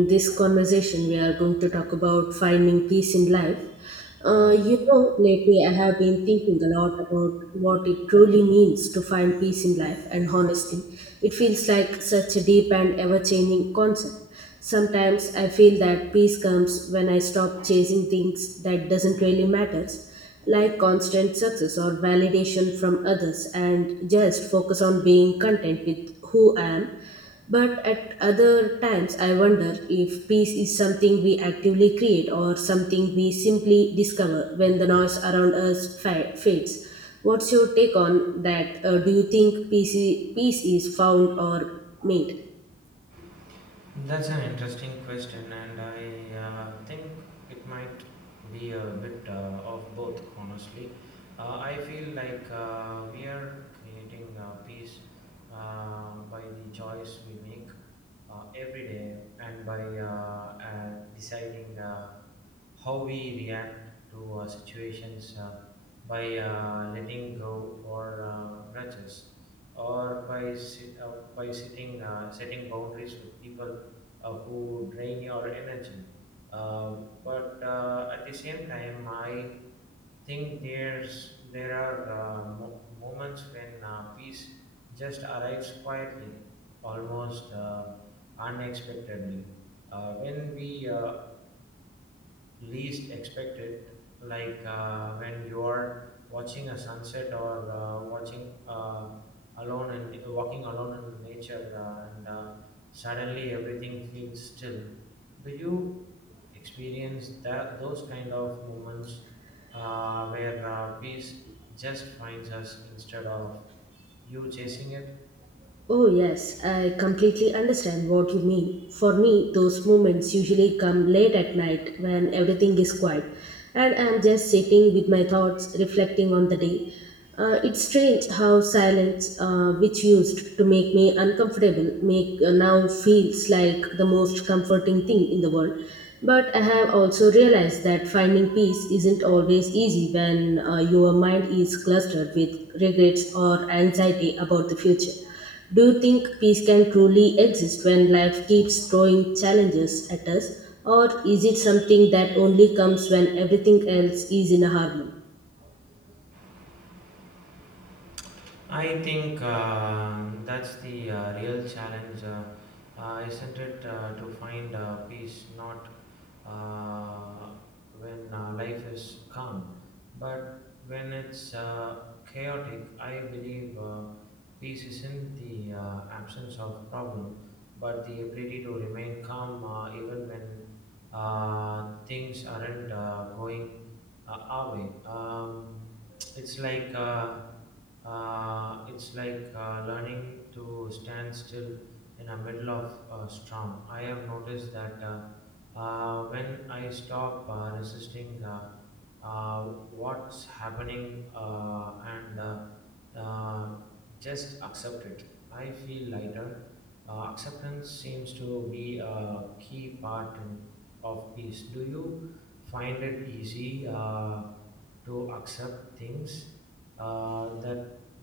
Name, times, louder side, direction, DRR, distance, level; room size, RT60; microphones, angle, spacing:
voice 1, 0.0-26.0 26.2-41.6 42.0-42.3 109.7-109.8 115.9-130.3 130.6-155.1, right 2 dB, 35° right, 5 dB, 0.8 m, -21 dB
voice 2, 4.2-4.5 43.1-57.8 58.3-62.1 62.8-63.7 64.1-65.6 66.0-69.2 69.7-73.7 74.2-76.1 76.5-79.5 80.3-84.5 84.9-86.4 86.8-87.9 88.4-89.4 89.9-91.2 92.6-93.7 94.2-95.9 96.3-99.1 99.5-102.5 102.9-104.9 105.4-105.9 106.6-109.2 109.7-111.3 111.7-113.5 114.2-115.0 156.3-170.4 170.8-172.0 172.2-174.1 174.6-177.3 177.7-180.6 181.1-183.7 184.3-185.8 186.1-187.4 188.0-191.7 192.2-195.2 195.7-198.7 199.2-202.6 203.1-203.7 204.1-205.1 205.5-206.5 207.0-210.6 211.0-212.1 212.7-214.5 215.0-216.4 217.0-217.7, right 1 dB, 50° right, 0 dB, 5.9 m, -36 dB
16.0 x 13.5 x 4.6 m, 0.91 s
head